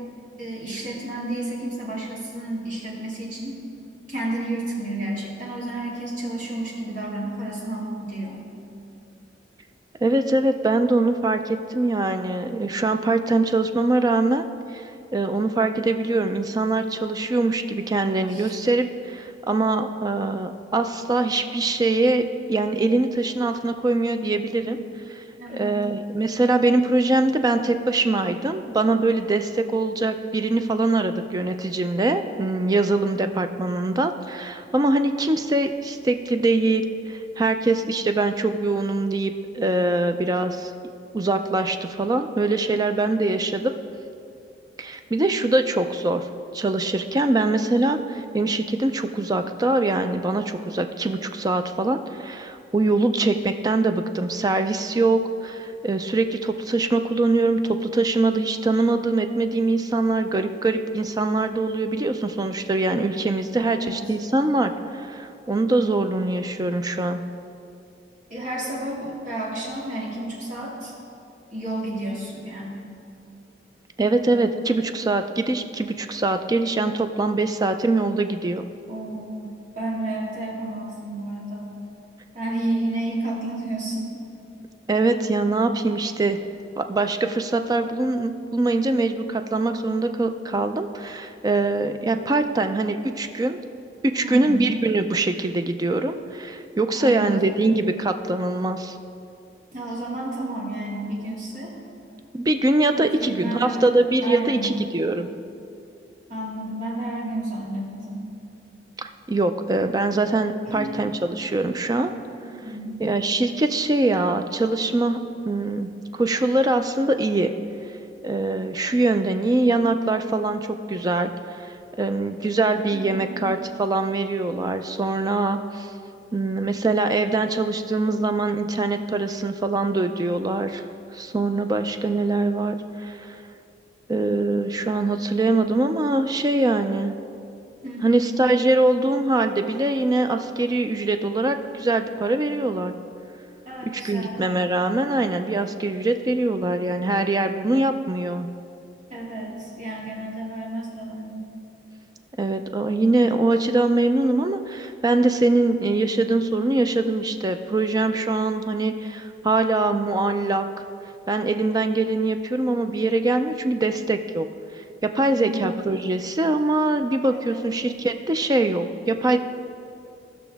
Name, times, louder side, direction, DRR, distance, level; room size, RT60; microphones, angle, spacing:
voice 1, 0.4-3.6 4.1-8.4 18.3-18.5 25.4-25.8 63.5-64.0 68.3-70.9 71.5-72.9 78.9-81.7 82.3-84.1 94.1-94.7 96.9-97.7 99.7-101.7 103.0-103.9 104.2-104.7 106.3-108.3 110.7-110.9 112.6-113.0 122.9-123.4 137.8-138.3 143.7-144.4 149.1-151.4 165.3-165.6 167.3-167.6, right 1 dB, 45° right, -5 dB, 2.1 m, -31 dB
voice 2, 10.0-14.4 14.7-22.2 22.5-24.8 25.1-25.2 25.5-40.7 41.1-43.7 44.8-46.3 46.5-67.2 74.0-78.6 84.9-86.4 86.8-93.6 94.0-99.0 102.3-105.3 109.0-112.1 113.0-115.2 115.4-117.5 118.2-125.9 126.3-130.8 131.1-133.4 134.1-137.2 138.0-142.9 143.9-148.5 152.4-160.7 161.3-164.5 165.1-169.4, right 2 dB, 20° right, 7 dB, 0.4 m, -23 dB
16.0 x 6.0 x 3.5 m, 2.6 s
head